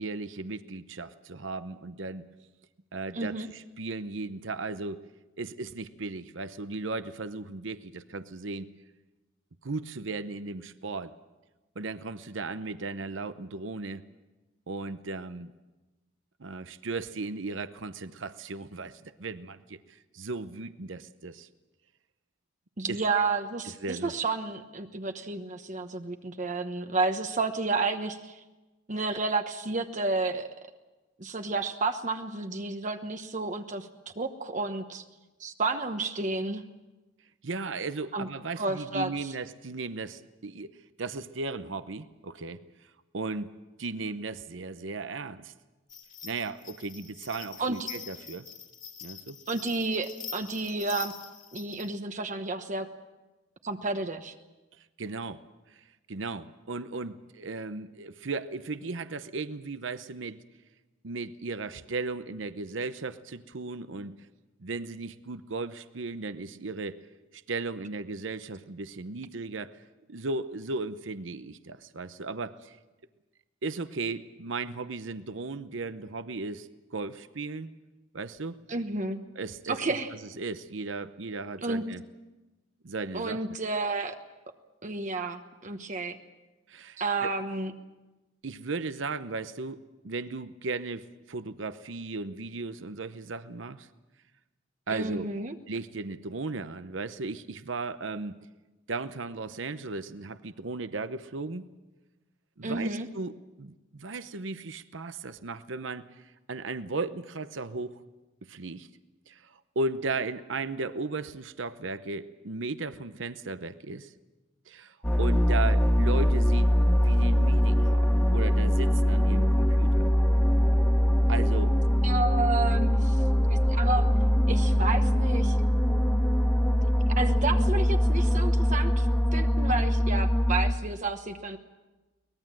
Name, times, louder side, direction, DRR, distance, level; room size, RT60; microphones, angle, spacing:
voice 1, 0.0-2.2 2.9-5.0 5.4-8.7 9.6-11.1 11.8-14.0 14.7-15.5 16.4-21.5 22.9-23.0 23.7-24.1 37.4-42.6 43.1-43.5 43.8-45.5 46.2-48.5 49.0-49.4 55.0-55.4 55.7-60.4 61.0-64.1 64.6-67.0 67.3-69.8 70.1-72.8 73.6-77.7 78.1-78.6 79.3-82.0 82.8-83.4 86.7-87.3 88.4-93.9 94.9-95.3 95.7-98.3 98.9-101.6 102.6-108.0 108.4-108.9 109.3-114.1 114.7-118.1 118.3-120.0 121.3-121.8, right 3 dB, 70° right, 12 dB, 0.8 m, -36 dB
voice 2, 3.1-3.5 22.8-28.4 28.9-30.5 31.2-33.9 34.2-35.0 35.4-36.6 38.1-38.3 38.6-39.3 47.6-47.9 49.5-51.1 51.5-52.9 53.6-54.3 78.7-79.2 79.7-80.1 81.6-81.8 83.1-84.2 84.8-86.2 87.0-87.7 94.9-95.6 102.6-103.1 122.0-124.0 124.5-125.6 127.2-131.6, right 3 dB, 40° right, 6 dB, 1.1 m, -31 dB
sound 1, 45.9-51.9, left 8 dB, 40° left, 2.7 m, -44 dB
sound 2, 115.0-130.7, equal, 10° left, 1.6 m, -22 dB
23.5 x 19.5 x 7.6 m, 1.1 s
head